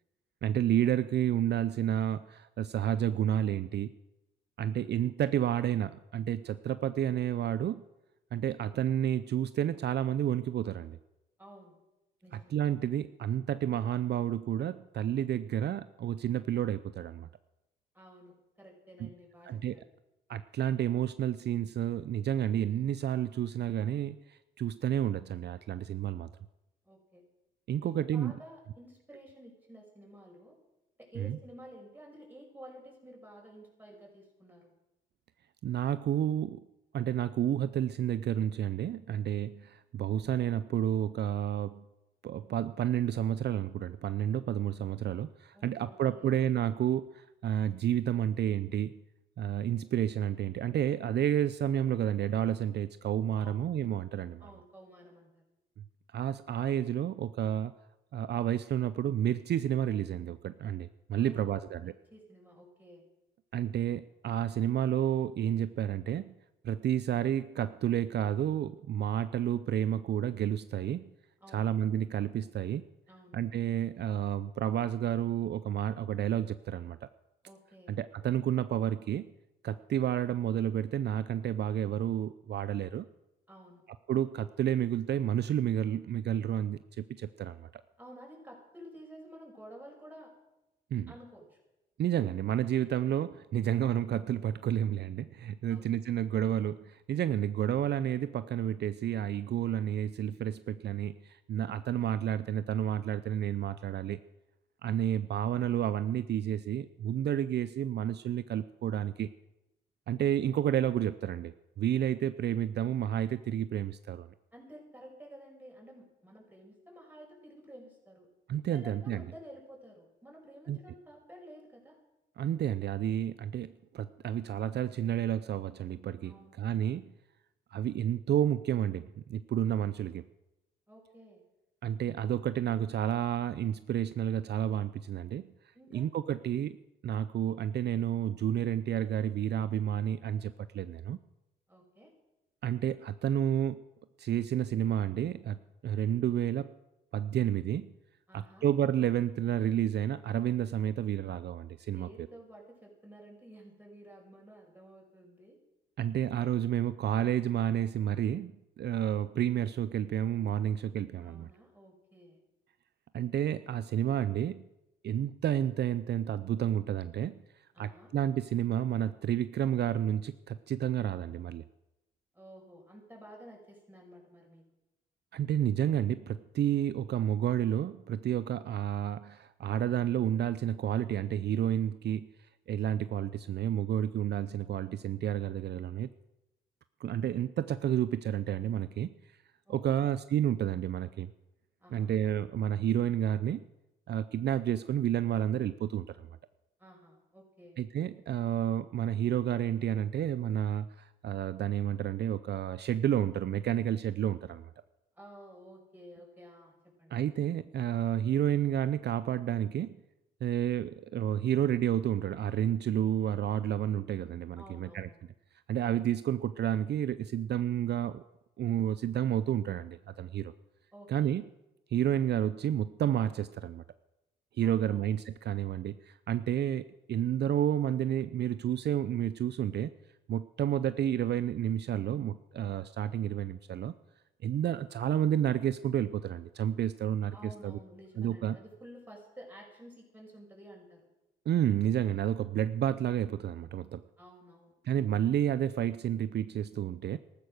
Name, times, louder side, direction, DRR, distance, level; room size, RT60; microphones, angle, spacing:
voice 1, 0.4-3.9 4.6-7.8 8.3-11.0 12.5-17.3 19.0-19.1 19.5-19.8 20.3-26.3 27.7-28.3 31.2-31.4 35.6-36.6 36.9-41.8 42.2-48.9 49.4-54.5 56.1-57.7 58.1-61.9 63.5-66.3 66.6-71.1 71.5-72.8 73.3-77.1 77.9-79.3 79.6-83.1 84.1-87.7 90.9-91.1 92.0-104.2 104.8-109.3 110.1-114.3 118.5-119.2 120.7-120.8 122.4-127.1 127.7-130.2 131.8-135.5 135.9-136.8 137.0-141.2 142.6-143.8 144.2-145.6 145.8-146.7 147.1-147.9 148.3-152.3 156.0-158.5 158.8-161.5 163.1-164.6 165.0-167.4 167.8-171.6 175.3-182.3 182.7-186.1 187.0-189.1 189.7-191.3 191.9-193.6 194.1-196.3 197.8-204.7 207.1-210.0 210.4-215.1 215.7-218.2 218.6-220.5 221.1-221.4 221.9-223.8 224.5-229.9 230.3-233.9 234.4-237.4 237.6-237.8 238.2-238.6 241.5-244.0 244.9-247.2, right 10 dB, 65° right, 14 dB, 0.5 m, -30 dB
voice 2, 11.4-11.8 12.2-12.5 17.9-19.9 26.8-27.2 27.8-30.5 31.0-34.7 45.5-46.4 53.4-53.7 54.4-55.4 61.1-63.0 71.4-71.7 73.1-73.4 77.4-77.9 83.5-83.8 88.0-90.3 91.1-91.6 95.7-95.9 114.5-118.3 118.7-122.0 126.2-126.6 130.9-131.4 135.7-136.1 141.7-142.1 148.3-148.7 152.0-155.6 161.2-162.4 167.7-168.1 172.3-174.6 189.7-190.2 191.8-192.1 196.8-197.8 205.1-207.2 214.6-215.1 220.9-221.4 224.6-225.0 237.3-241.1 244.2-244.7, equal, 10° right, -1 dB, 6.0 m, -52 dB
14.5 x 12.0 x 6.4 m, 0.94 s
cardioid pair, 75°, 19 cm